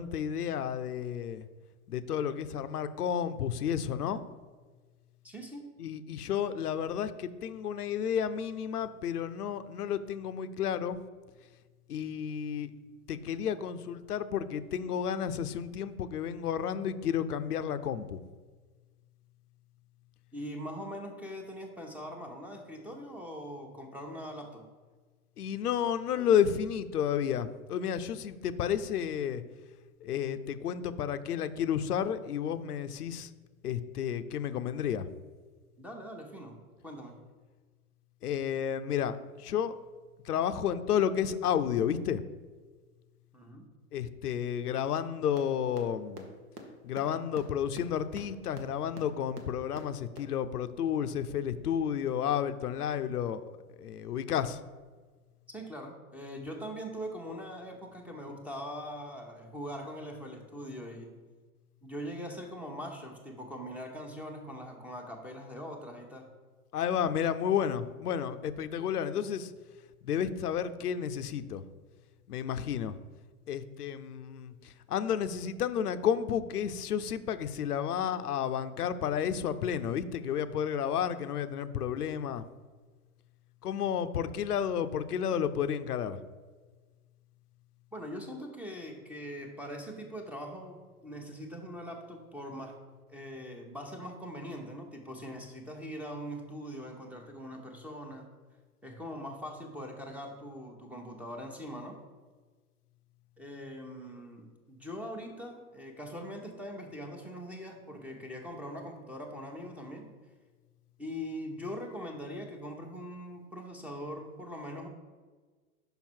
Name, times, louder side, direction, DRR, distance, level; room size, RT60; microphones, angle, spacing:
voice 1, 0.0-1.5 1.9-4.2 5.8-11.0 11.9-12.7 13.1-18.2 25.4-29.4 30.0-33.3 33.6-35.1 38.2-39.7 40.2-42.2 43.9-46.3 46.8-53.4 53.8-54.6 66.7-69.5 70.0-71.6 72.3-72.9 73.5-82.5 83.6-86.2, left 8 dB, 90° left, 11 dB, 0.6 m, -31 dB
voice 2, 5.2-5.7 20.3-24.7 35.8-37.2 43.3-43.7 55.5-61.2 61.8-66.3 87.9-92.8 93.1-98.3 98.8-102.0 103.4-110.1 111.0-114.9, equal, 5° right, 2 dB, 0.8 m, -42 dB
sound 1, 45.4-45.5 45.8-45.9 46.2-46.3 46.5-46.6 46.9-47.0 47.3-47.4 47.7-47.8 48.1-48.2 48.5-48.6 48.9-49.0 49.3-49.4 49.8-49.9 50.2-50.3, right 4 dB, 90° right, 1.4 m, -43 dB
5.8 x 5.4 x 4.4 m, 1.4 s
hypercardioid pair, 105°, 44 cm